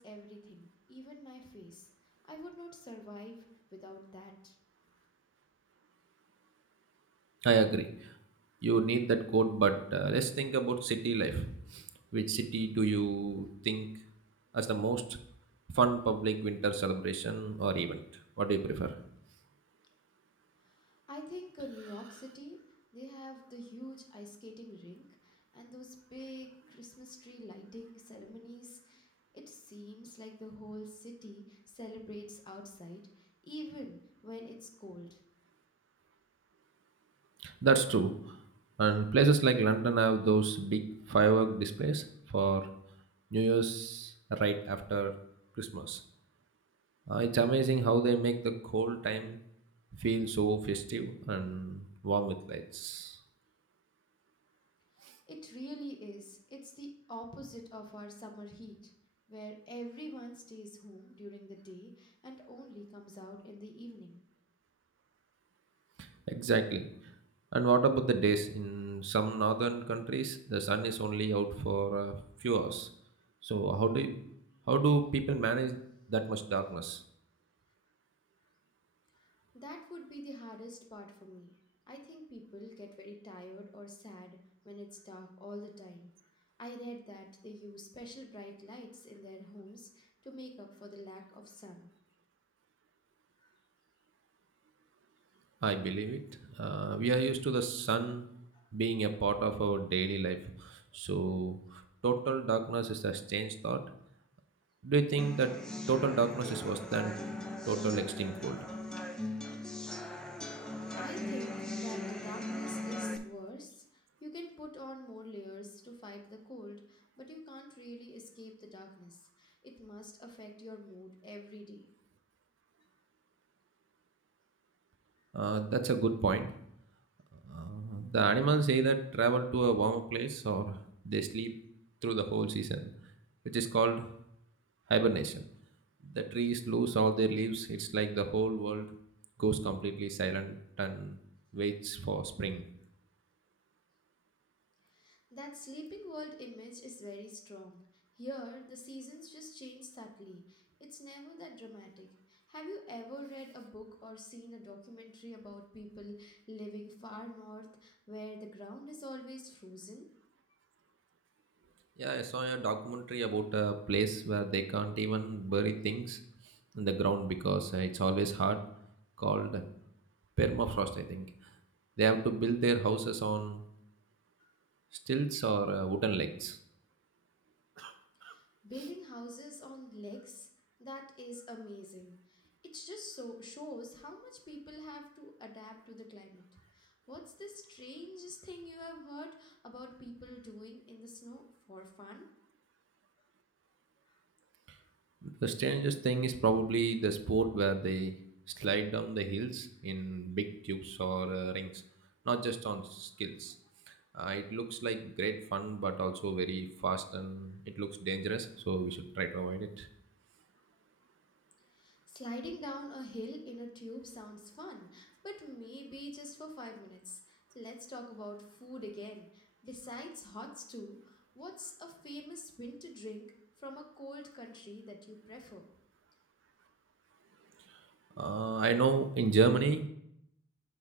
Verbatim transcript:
everything, even my face. I would not survive without that. I agree. You need that quote, but uh, let's think about city life. Which city do you think as the most fun public winter celebration or event? What do you prefer? I think uh, New York City, they have the huge ice skating rink and those big Christmas tree lighting ceremonies. It seems like the whole city celebrates outside, even when it's cold. That's true. And places like London have those big firework displays for New Year's right after Christmas. Uh, it's amazing how they make the cold time feel so festive and warm with lights. It really is. It's the opposite of our summer heat, where everyone stays home during the day and only comes out in the evening. Exactly. And what about the days? In some northern countries, the sun is only out for a few hours. So how do you, how do people manage that much darkness? That would be the hardest part for me. I think people get very tired or sad when it's dark all the time. I read that they use special bright lights in their homes to make up for the lack of sun. I believe it. Uh, we are used to the sun being a part of our daily life. So total darkness is a strange thought. Do you think that total darkness is worse than total extreme cold? I think that darkness is worse. You can put on more layers to fight the cold, but you can't really escape the darkness. It must affect your mood every day. Uh, that's a good point. Uh, the animals either travel to a warmer place or they sleep through the whole season, which is called hibernation. The trees lose all their leaves. It's like the whole world goes completely silent and waits for spring. That sleeping world image is very strong. Here, the seasons just change subtly. It's never that dramatic. Have you ever read a book or seen a documentary about people living far north where the ground is always frozen? Yeah, I saw a documentary about a place where they can't even bury things in the ground because uh, it's always hard, called permafrost, I think. They have to build their houses on stilts or uh, wooden legs. Building houses on legs, that is amazing. It just so shows how much people have to adapt to the climate. What's the strangest thing you have heard about people doing in the snow for fun? The strangest thing is probably the sport where they slide down the hills in big tubes or uh, rings, not just on skills. Uh, it looks like great fun, but also very fast and it looks dangerous, so we should try to avoid it. Sliding down a hill in a tube sounds fun, but maybe just for five minutes. Let's talk about food again. Besides hot stew, what's a famous winter drink from a cold country that you prefer? Uh, I know in Germany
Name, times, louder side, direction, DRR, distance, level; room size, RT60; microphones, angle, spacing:
voice 1, 0.0-1.9 2.3-3.4 3.7-4.6 20.6-29.1 29.3-35.2 54.9-58.9 59.3-64.2 79.1-79.3 79.5-81.6 81.9-84.4 84.6-91.9 93.4-93.5 98.5-98.7 100.1-100.2 108.9-109.1 111.0-121.9 144.9-147.8 148.2-160.1 174.4-174.5 177.9-180.5 180.8-191.4 191.7-192.3 194.8-194.9 211.7-223.3 223.6-225.6, equal, 25° left, 4 dB, 0.8 m, -47 dB
voice 2, 7.4-7.9 8.6-11.8 12.1-13.9 14.5-15.2 15.8-18.0 18.4-18.9 37.4-38.4 38.8-40.8 41.1-42.7 43.3-45.1 45.6-46.0 47.1-49.4 50.0-53.2 66.0-66.8 67.5-72.9 73.4-74.2 74.7-75.8 76.1-77.0 95.6-96.2 96.5-98.3 98.7-103.8 104.8-105.5 105.9-107.1 107.7-108.6 125.3-126.5 127.5-130.8 131.0-131.5 132.0-132.9 133.5-134.1 134.9-135.4 136.0-138.9 139.4-141.2 141.5-142.6 162.0-166.2 166.7-168.6 169.2-169.6 170.4-171.3 172.0-173.6 175.1-176.6 177.8-177.9 178.2-178.3 195.2-198.1 198.6-201.7 202.3-203.5 204.1-209.9 228.2-229.9, right 4 dB, 70° right, 10 dB, 0.5 m, -31 dB
sound 1, 105.2-113.2, left 1 dB, 5° left, 0.4 m, -40 dB
6.4 x 4.7 x 3.5 m, 0.71 s
head